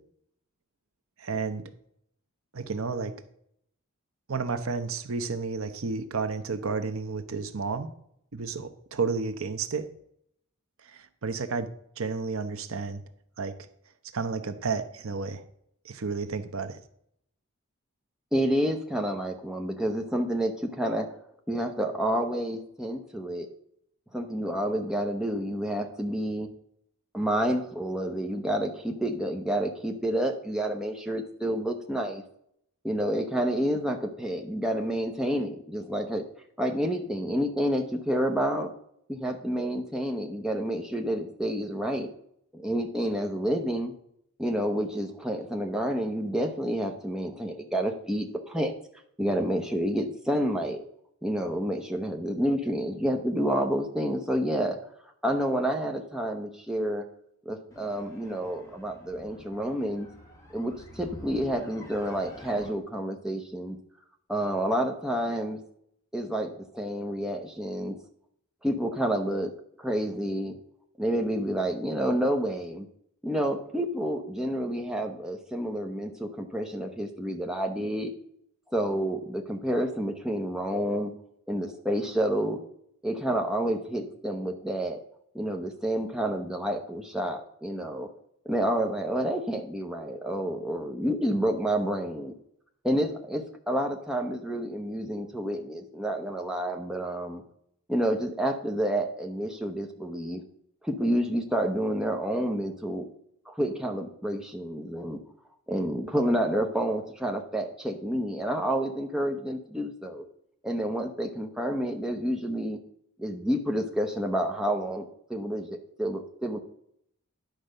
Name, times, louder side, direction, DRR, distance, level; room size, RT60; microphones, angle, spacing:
voice 1, 1.2-1.7 2.5-3.1 4.3-7.9 8.3-9.9 10.8-11.7 12.0-13.0 13.4-13.6 14.1-15.4 15.8-16.8, right 4 dB, 75° right, 10 dB, 0.8 m, -31 dB
voice 2, 18.3-21.1 21.5-23.5 24.1-26.5 27.1-32.2 32.8-36.2 36.6-38.7 39.1-42.1 42.5-43.9 44.4-48.7 49.2-50.8 51.2-54.8 55.2-57.0 57.4-60.1 60.5-63.8 64.3-65.6 66.1-68.0 68.6-69.5 69.8-70.6 71.0-72.9 73.2-78.1 78.7-81.1 81.5-82.6 83.0-85.0 85.3-88.1 88.4-92.3 92.8-97.4 97.9-100.4 100.8-103.1 103.5-105.2 105.7-110.2 110.6-112.8 113.2-116.6, equal, 5° right, 2 dB, 0.8 m, -29 dB
sound 1, 57.7-62.7, left 1 dB, 15° left, 1.5 m, -48 dB
10.5 x 5.0 x 6.5 m, 0.71 s
head